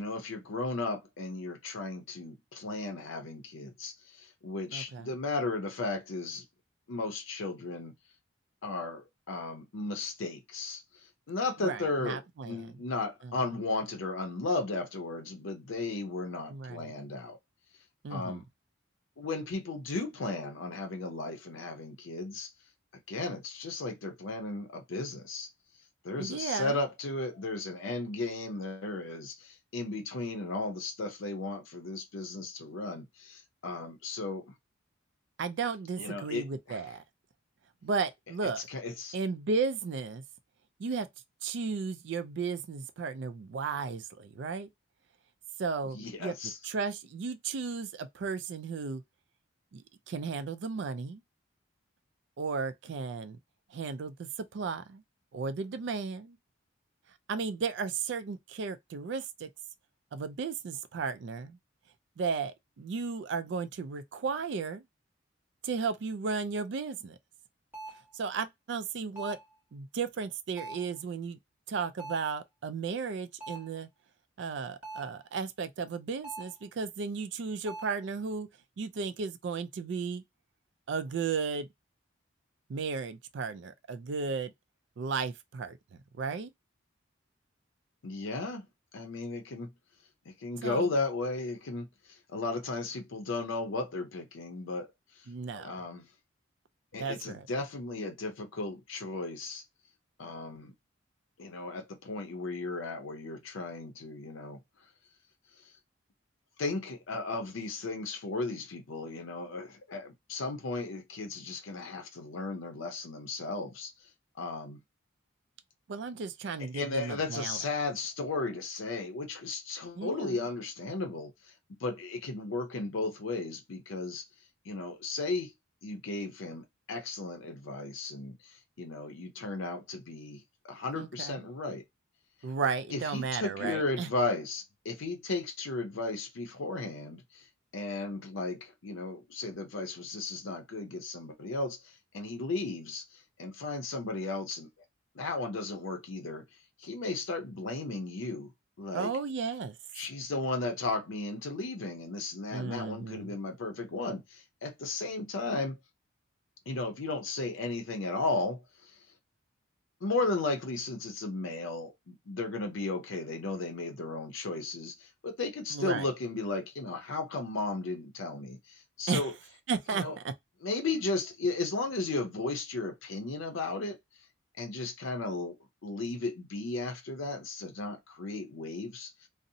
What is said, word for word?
You know, if you're grown up and you're trying to plan having kids, which Okay. the matter of the fact is most children are um, mistakes. Not that Right, they're not n- planned. not Uh-huh. unwanted or unloved afterwards, but they were not Right. planned out. Um, Mhm. when people do plan on having a life and having kids, again, it's just like they're planning a business. There's a Yeah. setup to it, there's an end game, there is in between and all the stuff they want for this business to run. Um, so, I don't you know, disagree it with that. But it's look, ki it's in business, you have to choose your business partner wisely, right? So you have to yes. trust you choose a person who y- can handle the money or can handle the supply or the demand. I mean, there are certain characteristics of a business partner that you are going to require to help you run your business. So I don't see what difference there is when you talk about a marriage in the uh, uh, aspect of a business, because then you choose your partner who you think is going to be a good marriage partner, a good life partner, right? Yeah, I mean, it can it can go So, that way, it can a lot of times people don't know what they're picking, but, no, um, it it's that's a right. definitely a difficult choice, um, you know, at the point where you're at, where you're trying to, you know, think o of these things for these people, you know, uh, at some point, the kids are just gonna have to learn their lesson themselves, um, Well, I'm just trying to give and them a tha that's a sad balance. story to say, which is totally Yeah. understandable, but it can work in both ways because, you know, say you gave him excellent advice and, you know, you turn out to be one hundred percent Okay. right. Right. It If don't he matter, took your right? advice if he takes your advice beforehand and, like, you know, say the advice was, "This is not good, get somebody else," and he leaves and finds somebody else, and that one doesn't work either, he may start blaming you, like, Oh, yes. "She's the one that talked me into leaving, and this and that, and that one could have Mhm. been my perfect one." At the same time, you know, if you don't say anything at all, more than likely, since it's a male, they're gonna be okay. They know they made their own choices, but they could still Right. look and be like, you know, "How come mom didn't tell me?" So, you know, maybe just a as long as you have voiced your opinion about it and just kinda leave it be after that, so not create waves,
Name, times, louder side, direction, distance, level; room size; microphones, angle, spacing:
voice 1, 0.0-6.4 6.9-7.9 8.6-10.8 11.3-12.2 12.5-17.4 18.1-18.4 19.2-22.5 23.1-25.5 26.0-34.5 36.0-36.8 38.7-39.2 45.9-46.6 88.0-88.7 88.9-89.7 90.3-91.9 92.3-94.9 95.5-96.1 96.9-99.6 100.2-100.7 101.4-104.6 106.6-113.9 114.4-114.8 116.7-121.3 121.8-124.2 124.7-125.5 125.8-131.8 132.9-137.4 137.7-143.0 143.4-144.7 145.2-146.4 146.8-148.5 148.8-149.1 149.9-155.8 156.7-158.6 160.0-169.3 169.9-170.1 170.6-174.0 174.6-175.6 175.8-179.1, left 3 dB, 80° left, 0.5 m, -35 dB
voice 2, 4.7-5.1 11.6-12.8 13.2-13.3 16.5-16.9 18.0-18.4 26.2-26.8 35.4-37.0 37.8-38.6 39.1-40.2 40.8-41.1 41.4-44.7 45.6-46.3 46.6-49.0 49.7-51.2 52.4-53.4 53.7-55.0 55.3-56.4 57.3-59.5 60.1-61.6 62.2-64.8 65.6-67.2 68.1-69.4 69.7-71.4 71.7-73.9 74.4-78.5 78.8-80.2 80.9-81.7 82.7-84.5 85.0-85.8 86.1-86.5 90.6-90.9 95.3-95.7 97.0-97.5 115.9-117.6 119.9-120.5 130.9-131.5 132.4-134.1 148.9-149.8 152.5-153.3 165.7-166.1 169.1-169.3 169.7-170.3, right 5 dB, 60° right, 0.3 m, -34 dB
sound 1, 67.7-68.1 69.2-69.6 70.6-71.0 72.0-72.4 73.4-73.8 74.8-75.2 76.2-76.6 77.7-78.0, right 3 dB, 10° right, 1.1 m, -43 dB
2.7 x 2.0 x 2.6 m
head